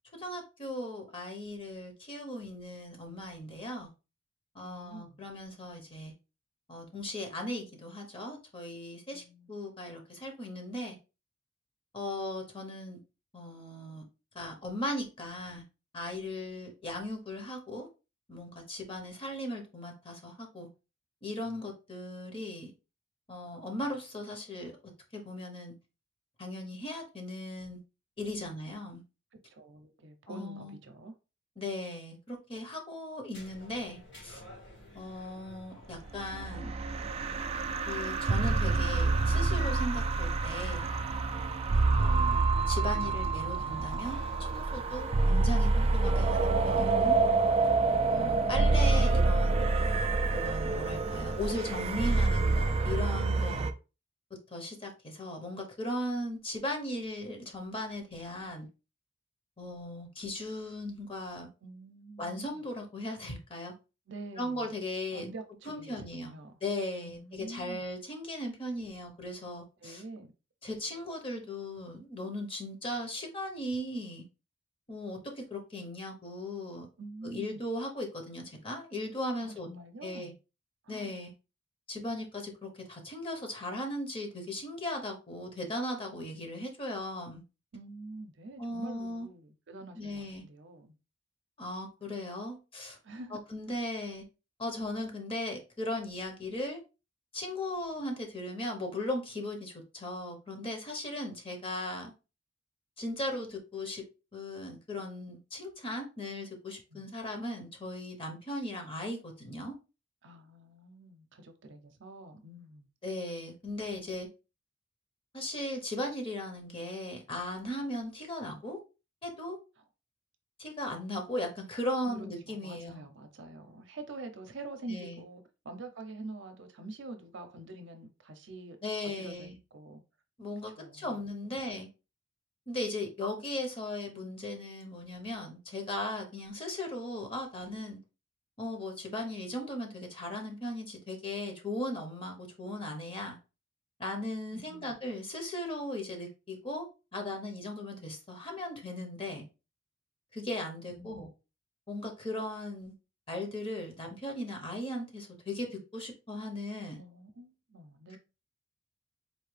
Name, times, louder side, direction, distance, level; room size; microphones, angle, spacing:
voice 1, 0.1-3.9 4.5-6.1 6.7-11.0 11.9-13.0 13.3-14.0 14.3-15.6 15.9-17.9 18.3-20.7 21.2-22.7 23.3-24.8 25.1-25.7 26.4-27.8 28.2-29.0 30.3-30.8 31.6-34.4 34.9-36.7 37.9-40.9 42.0-42.4 42.7-47.2 48.1-49.6 50.3-53.7 54.5-58.7 59.6-61.5 62.2-63.7 64.4-65.3 65.6-66.3 66.6-70.0 70.6-74.2 74.9-76.9 77.2-79.7 80.0-80.3 80.9-81.3 81.9-87.4 88.6-89.3 89.9-90.4 91.6-93.0 93.3-94.2 94.6-96.8 97.3-102.1 103.0-104.0 104.3-109.7 113.0-114.3 115.3-118.8 119.2-119.6 120.6-123.0 124.9-125.2 128.8-129.6 130.4-131.9 132.7-138.0 138.6-143.4 144.0-149.4 150.3-151.3 151.9-152.9 153.3-157.0 158.1-158.2, left 1 dB, 30° left, 0.9 m, -38 dB
voice 2, 4.6-5.2 9.1-9.5 28.4-28.5 29.5-31.1 47.8-48.5 61.6-62.6 64.1-64.7 65.1-66.5 67.0-67.8 69.8-70.3 77.0-77.6 79.4-80.3 80.9-81.2 87.7-91.0 93.0-93.4 106.9-107.0 110.2-112.9 122.1-128.8 129.0-130.0 130.8-131.1 131.4-131.6 144.7-144.9 150.9-151.3 157.0-158.2, right 2 dB, 65° right, 0.6 m, -46 dB
sound 1, 33.3-53.2, left 1 dB, 65° left, 1.7 m, -51 dB
sound 2, 36.1-53.7, right 3 dB, 30° right, 0.3 m, -27 dB
4.2 x 2.8 x 3.2 m
head